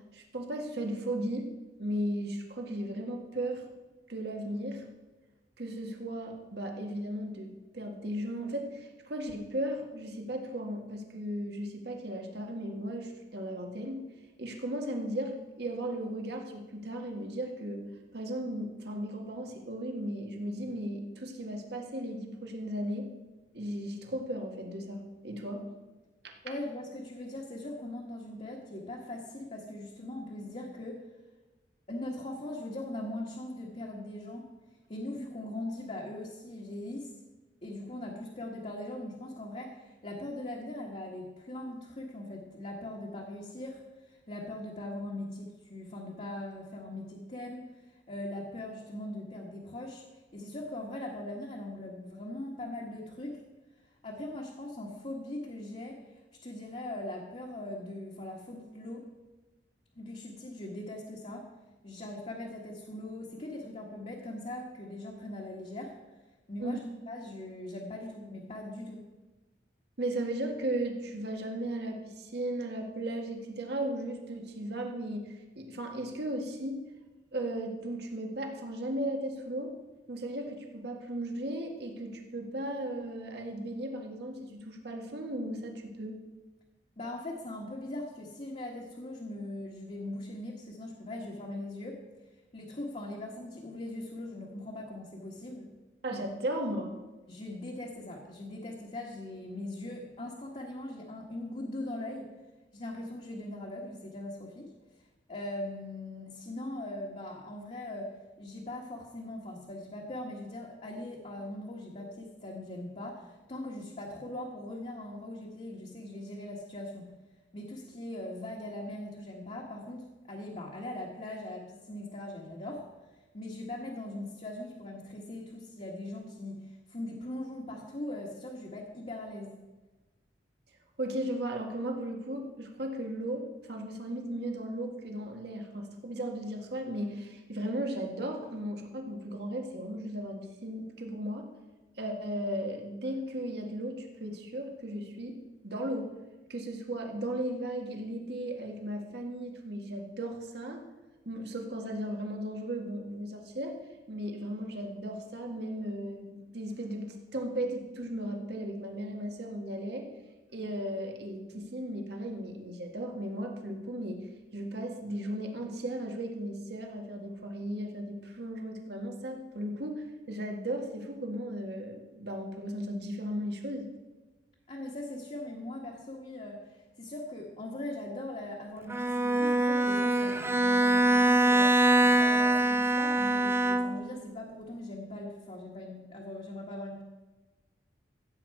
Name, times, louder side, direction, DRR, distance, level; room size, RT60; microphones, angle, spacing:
voice 1, 0.1-1.5 1.8-3.6 4.1-4.8 5.6-14.0 14.4-17.9 18.1-23.1 23.5-25.6 26.2-26.3 66.6-66.8 70.0-76.8 77.3-79.7 80.1-86.2 96.0-96.9 131.0-141.5 142.0-145.4 145.6-146.1 146.5-150.8 151.3-153.8 154.1-160.1 160.5-164.2 164.5-173.9, right 1 dB, 65° right, 2 dB, 1.8 m, -36 dB
voice 2, 26.4-31.0 31.9-34.5 34.9-37.1 37.6-53.4 53.8-59.1 59.9-61.5 61.8-66.0 66.5-69.0 87.0-92.0 92.5-95.7 96.1-96.2 97.3-102.3 102.7-104.7 105.3-108.1 108.4-117.1 117.5-122.8 123.3-129.6 174.7-187.0, left 1 dB, 40° left, -2 dB, 1.5 m, -40 dB
Bowed string instrument, 178.9-184.2, right 1 dB, 15° right, 0.5 m, -24 dB
15.0 x 8.2 x 4.7 m, 1.2 s
head